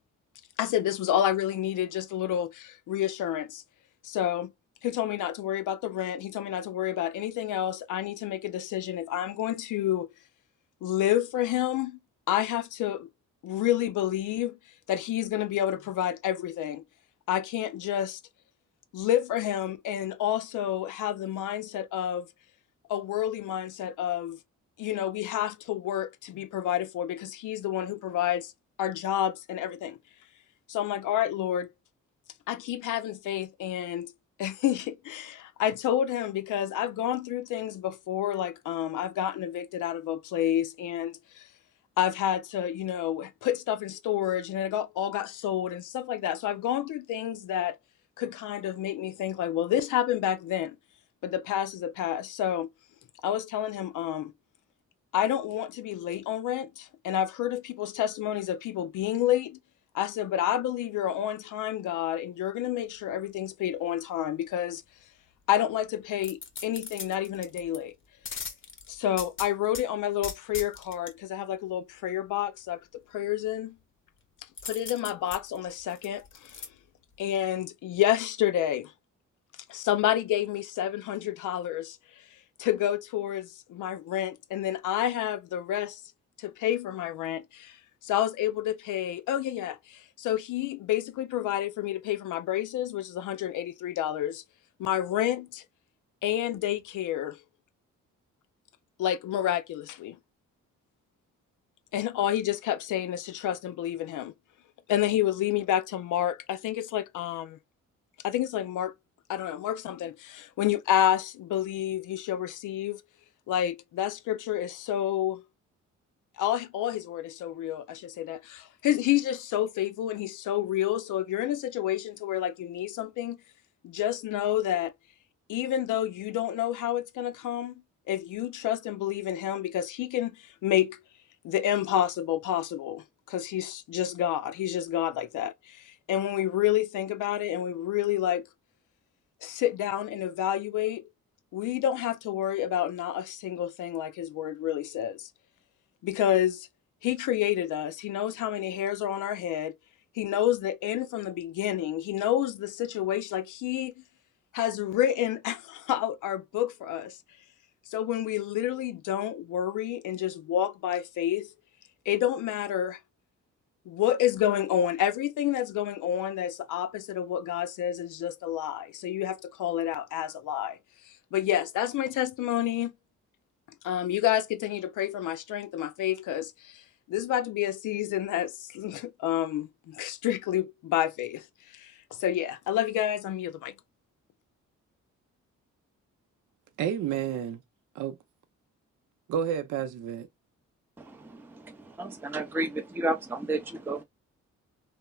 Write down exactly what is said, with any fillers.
I said this was all I really needed, just a little reassurance. So he told me not to worry about the rent. He told me not to worry about anything else. I need to make a decision. If I'm going to live for him, I have to really believe that he's going to be able to provide everything. I can't just live for him and also have the mindset of a worldly mindset of, you know, we have to work to be provided for because he's the one who provides our jobs and everything. So I'm like, all right, Lord, I keep having faith. And I told him, because I've gone through things before, like um, I've gotten evicted out of a place and I've had to, you know, put stuff in storage and it got, all got sold and stuff like that. So I've gone through things that could kind of make me think like, well, this happened back then, but the past is the past. So I was telling him, um, I don't want to be late on rent. And I've heard of people's testimonies of people being late. I said, but I believe you're on time, God, and you're going to make sure everything's paid on time because I don't like to pay anything, not even a day late. So I wrote it on my little prayer card because I have like a little prayer box. So I put the prayers in, put it in my box on the second. And yesterday, somebody gave me seven hundred dollars to go towards my rent. And then I have the rest to pay for my rent. So I was able to pay. Oh, yeah, yeah. So he basically provided for me to pay for my braces, which is one hundred eighty-three dollars, my rent and daycare, like miraculously. And all he just kept saying is to trust and believe in him. And then he would lead me back to Mark. I think it's like, um, I think it's like Mark, I don't know, Mark something. When you ask, believe, you shall receive. Like that scripture is so, all, all his word is so real. I should say that. His, he's just so faithful and he's so real. So if you're in a situation to where like you need something, just know that even though you don't know how it's going to come, if you trust and believe in him, because he can make the impossible possible, because he's just God. He's just God like that. And when we really think about it and we really like sit down and evaluate, we don't have to worry about not a single thing like his word really says. Because he created us. He knows how many hairs are on our head. He knows the end from the beginning. He knows the situation. Like he has written out our book for us. So when we literally don't worry and just walk by faith, it don't matter what is going on. Everything that's going on that's the opposite of what God says is just a lie. So you have to call it out as a lie. But yes, that's my testimony. Um, you guys continue to pray for my strength and my faith, because this is about to be a season that's um, strictly by faith. So yeah, I love you guys. I'm Yield the mic. Amen. Oh, go ahead, Pastor Vet. I was going to agree with you. I was going to let you go.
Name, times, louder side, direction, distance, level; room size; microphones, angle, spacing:
voice 1, 0.6-3.6 4.0-4.5 4.8-10.1 10.8-12.0 12.3-13.1 13.4-14.6 14.9-16.8 17.3-18.2 18.9-22.3 22.9-24.4 24.8-28.5 28.8-30.0 30.7-31.7 32.5-34.1 34.4-41.5 42.0-47.8 48.2-50.8 51.2-52.7 53.2-54.3 55.1-59.6 59.9-64.8 65.5-67.9 68.3-68.4 68.9-73.7 74.6-76.6 77.2-78.9 79.7-82.0 82.6-86.0 86.4-87.8 88.0-94.4 94.8-95.6 96.2-97.4 99.0-100.2 101.9-104.3 104.9-107.6 108.2-108.9 109.3-113.0 113.5-115.4 116.4-123.4 123.8-124.9 125.5-127.7 128.1-131.0 131.4-138.5 139.4-141.0 141.5-145.3 146.0-146.7 147.0-149.7 150.2-153.9 154.5-157.2 157.9-161.5 162.1-163.0 163.9-170.8 171.3-172.9 173.8-183.7, left 11 dB, 75° left, 0.5 m, -29 dB
sound 1, 66.2-67.8 68.3-69.8 70.2-71.1 74.6-76.7 77.1-77.2, left 5 dB, 40° left, 0.7 m, -39 dB
voice 2, 186.8-187.6 188.0-188.2 189.3-190.3, right 9 dB, 70° right, 0.5 m, -30 dB
voice 3, 191.0-194.0, right 2 dB, 5° right, 0.5 m, -32 dB
2.9 x 2.1 x 2.2 m
cardioid pair, 75°, 32 cm